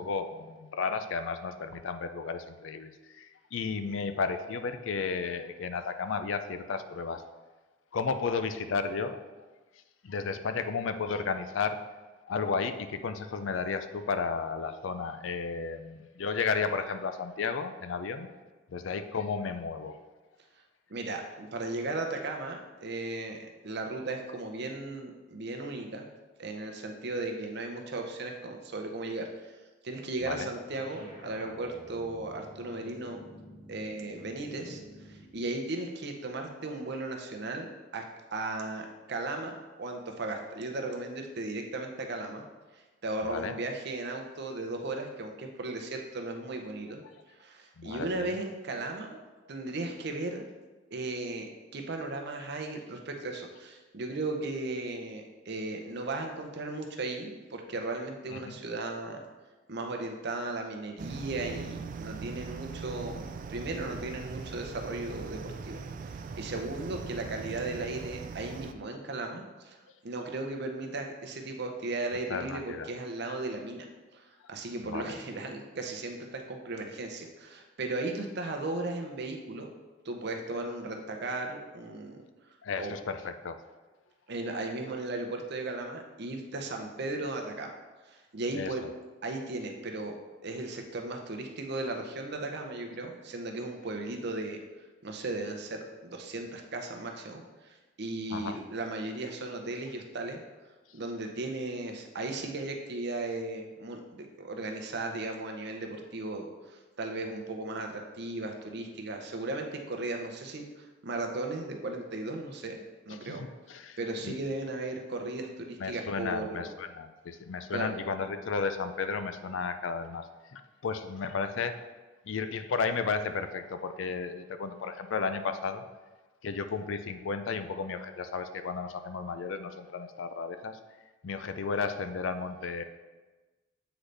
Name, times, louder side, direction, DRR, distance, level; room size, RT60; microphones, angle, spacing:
voice 1, 0.0-7.2 7.9-9.2 10.0-11.8 12.3-18.3 18.7-20.0 30.2-30.5 43.2-43.5 47.8-48.3 58.3-58.5 72.3-72.9 74.8-75.1 82.6-83.6 88.5-88.9 98.3-98.6 113.1-114.0 114.2-114.3 115.8-121.7 122.3-125.8 126.4-130.8 131.2-132.8, left 5 dB, 75° left, 9 dB, 0.4 m, -33 dB
voice 2, 20.9-26.1 26.4-29.6 29.8-33.2 33.7-38.0 38.3-42.4 42.7-47.0 47.4-49.2 49.5-50.4 50.9-59.2 59.7-65.8 66.1-69.8 70.0-73.9 74.1-79.7 80.0-82.2 82.8-82.9 84.3-87.7 88.0-88.8 89.2-90.1 90.4-94.6 95.0-100.4 100.9-113.4 114.0-116.7 117.7-117.9, right 2 dB, 60° right, 3 dB, 0.7 m, -36 dB
sound 1, 30.7-35.4, equal, 35° left, 1.3 m, -50 dB
sound 2, 61.0-68.7, right 5 dB, 45° right, 0.3 m, -41 dB
7.9 x 3.9 x 3.3 m, 1.2 s
head